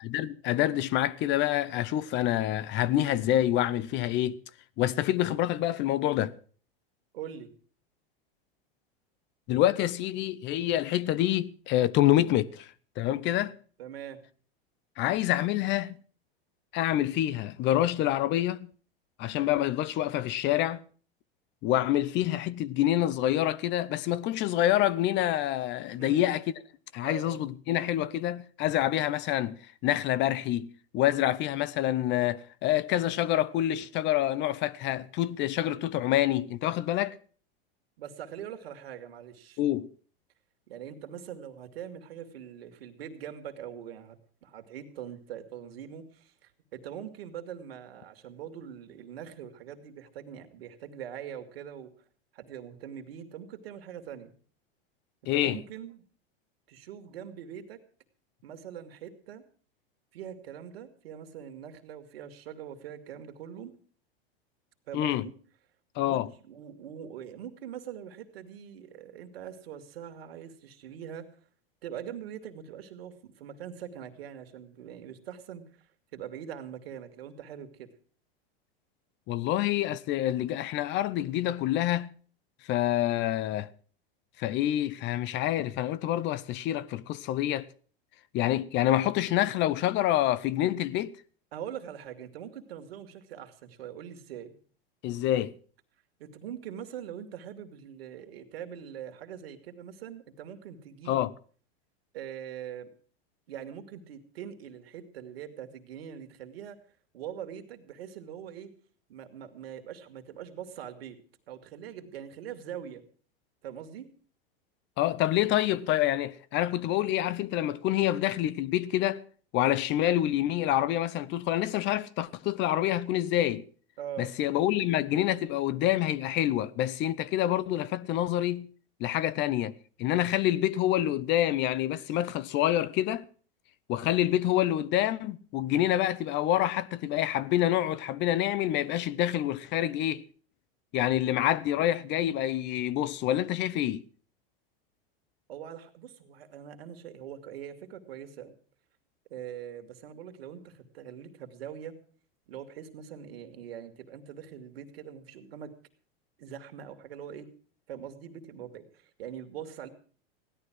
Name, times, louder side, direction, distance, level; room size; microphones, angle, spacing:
voice 1, 0.0-4.4 4.8-6.3 9.5-13.6 15.0-16.0 16.7-18.7 19.2-20.8 21.6-26.4 26.9-37.2 39.6-39.9 55.3-55.6 64.9-65.3 66.0-66.3 79.3-82.1 82.7-83.7 84.4-87.7 88.3-91.1 95.0-95.5 101.1-101.3 115.0-119.2 119.5-123.6 124.2-128.7 129.0-129.7 130.0-133.2 133.9-140.2 140.9-144.0, left 13 dB, 35° left, 0.7 m, -27 dB
voice 2, 7.1-7.5 13.8-14.2 26.0-26.2 27.0-27.4 38.0-39.6 40.7-44.2 44.4-51.9 52.3-54.3 55.3-56.0 56.7-57.8 58.4-59.4 60.1-63.8 64.9-65.3 66.0-71.3 71.8-75.8 76.1-77.9 91.5-94.5 96.2-101.2 102.1-102.9 103.5-106.8 107.1-108.7 109.1-111.2 111.5-113.0 113.6-114.1 124.0-124.3 145.5-148.5 149.3-151.9 152.5-155.7 156.4-157.5 157.9-159.9, right 9 dB, 75° right, 2.4 m, -42 dB
16.5 x 12.0 x 6.2 m
hypercardioid pair, 125°, 30 cm